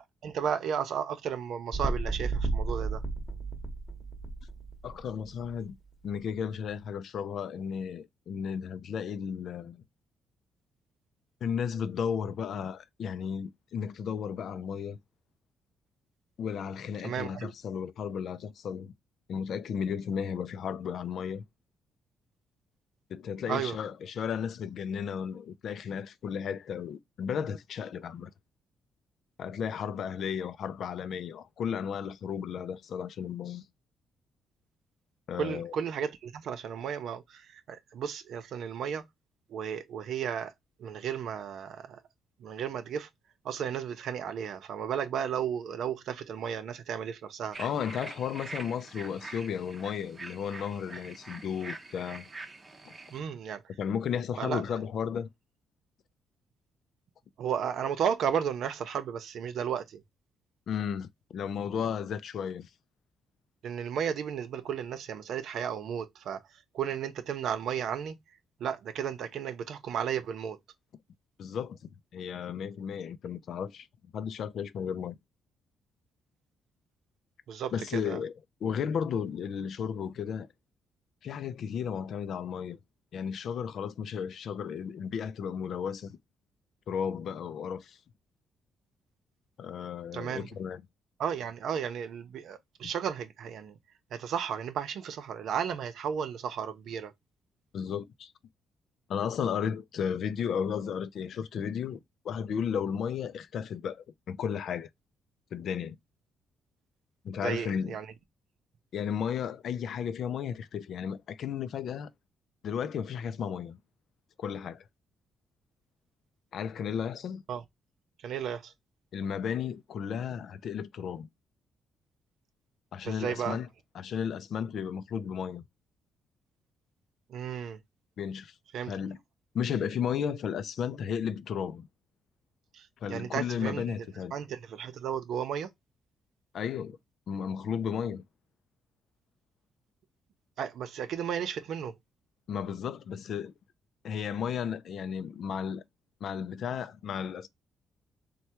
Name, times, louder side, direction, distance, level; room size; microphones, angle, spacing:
voice 1, 0.2-3.0 17.0-17.5 23.5-23.8 35.4-39.0 39.5-40.5 40.8-42.0 42.4-43.1 43.4-47.6 53.1-53.6 54.4-54.6 57.4-60.0 63.6-66.4 66.7-68.2 68.6-70.6 77.5-78.2 90.1-90.5 91.2-93.7 94.1-97.1 107.4-108.1 117.5-117.6 118.2-118.7 123.0-123.6 127.3-127.8 128.7-129.0 132.7-133.9 134.3-135.7 140.6-141.9, right 8 dB, 70° right, 0.5 m, -34 dB
sound 1, 1.7-5.5 6.0-6.1, right 3 dB, ahead, 1.0 m, -33 dB
voice 2, 4.8-5.8 6.0-9.8 11.4-15.0 16.4-18.9 19.3-21.4 23.1-28.3 29.4-33.6 35.3-35.7 47.6-52.3 52.8-52.9 53.8-55.3 60.7-62.7 71.4-73.9 74.1-75.2 77.7-78.3 78.6-80.5 81.2-82.8 83.1-86.2 86.9-88.0 89.6-90.8 97.7-98.3 99.1-102.0 102.2-104.9 105.5-106.0 107.2-108.0 108.9-112.1 112.6-113.8 114.4-114.8 116.5-117.4 119.1-121.3 122.9-123.7 124.0-125.6 128.2-128.5 128.9-129.2 129.5-131.9 133.0-134.3 136.5-137.0 137.3-138.2 142.5-143.5 144.0-145.8 146.2-147.5, left 7 dB, 65° left, 0.4 m, -34 dB
sound 2, 47.5-53.2, right 3 dB, 25° right, 0.7 m, -45 dB
3.2 x 2.2 x 2.8 m
cardioid pair, 90°, 0 cm